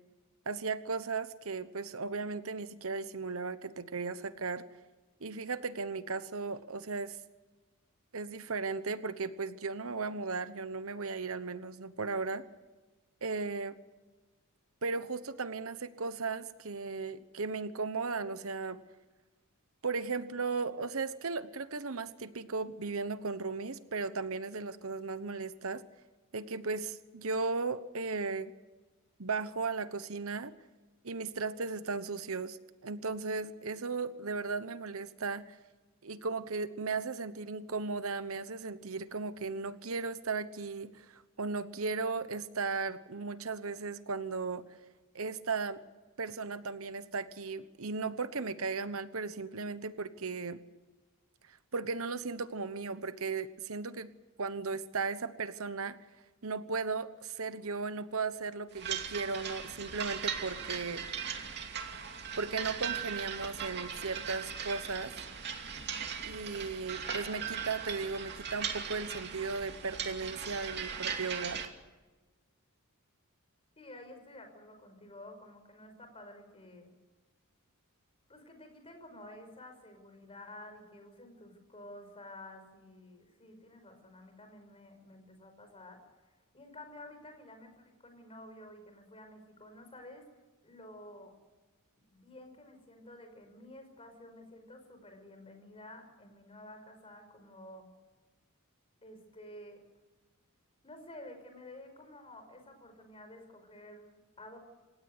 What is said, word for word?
hacía cosas que pues obviamente ni siquiera disimulaba que te quería sacar. Y fíjate que en mi caso, o sea, es, es diferente porque pues yo no me voy a mudar, yo no me voy a ir al menos, no por ahora. Eh, pero justo también hace cosas que, que me incomodan, o sea... Por ejemplo, o sea, es que lo- creo que es lo más típico viviendo con roomies, pero también es de las cosas más molestas, de que pues yo eh, bajo a la cocina y mis trastes están sucios. Entonces, eso de verdad me molesta y como que me hace sentir incómoda, me hace sentir como que no quiero estar aquí o no quiero estar muchas veces cuando esta persona también está aquí y no porque me caiga mal, pero simplemente porque porque no lo siento como mío, porque siento que cuando está esa persona no puedo ser yo, no puedo hacer lo que yo quiero, no simplemente porque porque no congeniamos en ciertas cosas y pues me quita, te digo, me quita un poco el sentido de pertenencia de mi propio hogar. Sí, ahí estoy de acuerdo contigo, como que no está padre que, pues que te quiten como esa seguridad y que usen tus cosas y sí, tienes razón, a mí también me, me empezó a pasar. Y en cambio ahorita que ya me fui con mi novio y que me fui a México, no sabes lo bien que me siento de que en mi espacio me siento súper bienvenida en mi nueva casa, como este, no sé, de que me dé como esa oportunidad de escoger a dónde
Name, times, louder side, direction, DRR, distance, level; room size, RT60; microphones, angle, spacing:
voice 1, 0.4-4.7 5.2-7.2 8.1-12.4 13.2-13.8 14.8-18.8 19.8-25.8 26.3-28.5 29.2-30.5 31.0-32.6 32.8-35.6 36.0-44.6 45.1-45.8 46.2-50.6 51.5-54.1 54.4-56.0 56.4-61.0 62.4-65.1 66.2-71.6, right 4 dB, 65° right, 12 dB, 1.1 m, -36 dB
sound 1, 58.7-71.7, right 7 dB, 50° right, 2.7 m, -39 dB
voice 2, 73.8-76.9 78.3-90.2 90.6-91.3 92.1-97.9 99.0-99.8 100.8-104.6, left 1 dB, 25° left, 6 dB, 5.7 m, -51 dB
27.5 x 17.0 x 8.1 m, 1.2 s
head